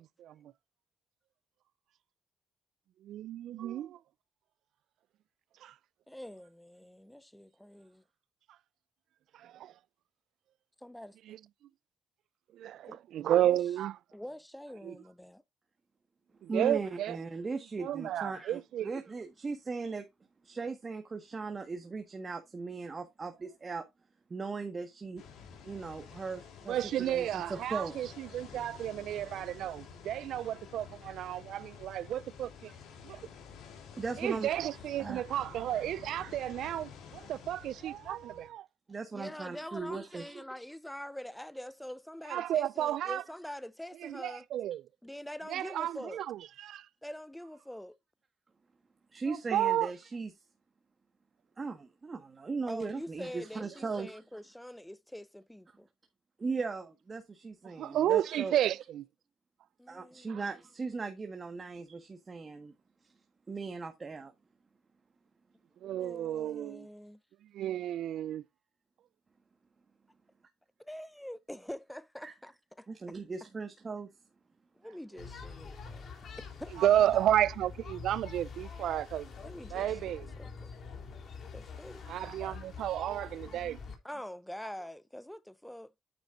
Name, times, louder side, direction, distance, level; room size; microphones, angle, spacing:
voice 1, 0.0-0.5 3.0-4.0 5.6-5.7 9.3-9.7 11.3-11.4 12.5-13.9 14.8-14.9 16.4-17.2 17.8-18.9 26.7-32.7 33.0-33.2 34.2-38.7 42.3-43.2 44.0-44.8 45.5-46.9 49.3-49.9 57.8-59.0 65.8-66.9 67.5-68.4 76.8-79.3 79.7-80.3 82.1-83.8, right 12 dB, 75° right, 0.4 m, -32 dB
voice 2, 6.1-8.0 10.8-11.2 12.9-13.0 13.4-13.6 14.1-15.4 39.1-44.5 45.0-46.2 47.0-48.0 52.7-55.9 59.8-60.4 65.8-67.2 70.8-72.9 74.8-76.1 76.4-76.9 79.4-80.0 80.4-80.7 81.5-82.1 84.0-85.9, left 1 dB, 5° left, 0.6 m, -45 dB
voice 3, 16.5-20.1 20.4-23.9 24.3-25.2 25.6-28.1 28.5-28.6 29.3-29.4 34.0-34.6 35.0-35.4 38.9-40.4 49.1-50.3 51.6-54.2 56.4-58.5 59.9-62.7 63.5-64.3 72.2-72.3 72.9-74.1, right 4 dB, 30° right, 1.5 m, -38 dB
sound 1, 25.2-38.5, left 6 dB, 80° left, 3.4 m, -50 dB
sound 2, 75.2-84.0, left 5 dB, 60° left, 3.4 m, -45 dB
9.3 x 8.2 x 2.5 m
cardioid pair, 90°, 0 cm